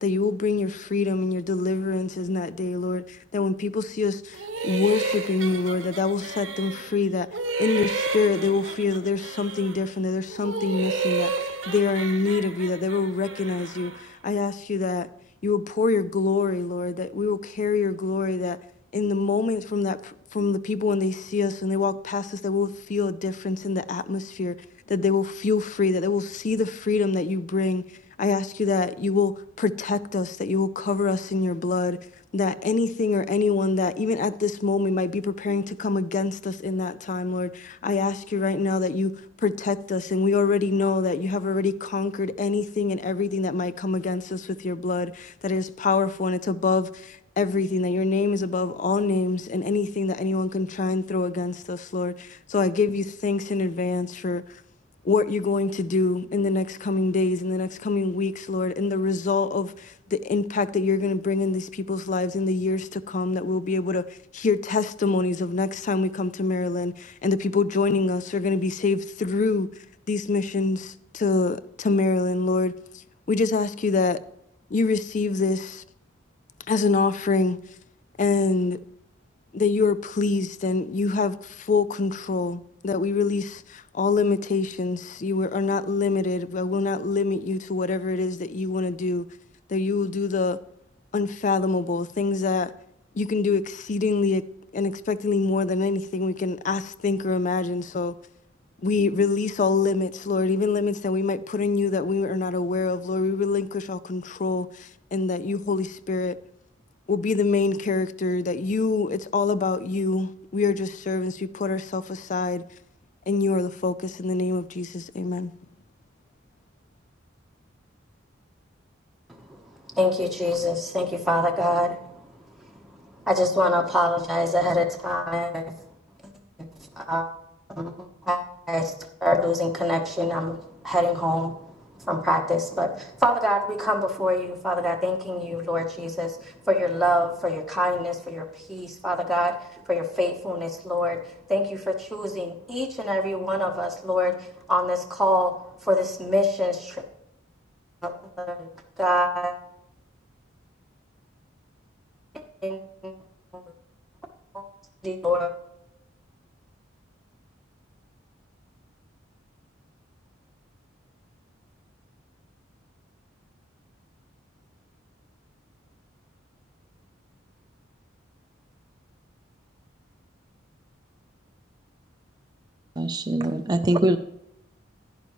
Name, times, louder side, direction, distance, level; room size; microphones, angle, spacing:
voice 1, 0.0-7.3 7.6-15.1 15.4-18.6 18.9-24.6 24.9-27.8 28.2-29.3 29.6-32.0 32.3-39.1 39.4-54.4 55.0-64.0 64.3-69.7 70.1-72.7 73.3-74.2 74.7-75.8 76.7-77.6 78.2-78.8 79.5-89.3 89.7-90.6 91.1-92.7 93.2-94.4 94.7-98.1 98.8-106.4 107.1-112.6 113.3-115.5, left 4 dB, 40° left, 0.4 m, -25 dB
sound 1, 4.3-7.0 7.3-9.9 10.3-14.1, right 4 dB, 80° right, 1.0 m, -31 dB
voice 2, 120.0-122.0 123.2-125.7 126.6-126.7 126.9-127.2 127.7-128.4 128.7-128.9 129.2-130.6 130.8-131.6 132.0-139.5 139.9-141.2 141.5-144.3 144.7-145.5 145.9-147.0 148.0-148.7 149.0-149.5 152.6-153.1 153.5-153.6 154.5-154.6 155.0-155.5, left 1 dB, ahead, 1.0 m, -25 dB
voice 3, 173.0-174.2, right 1 dB, 20° right, 0.5 m, -23 dB
11.5 x 10.5 x 3.1 m
head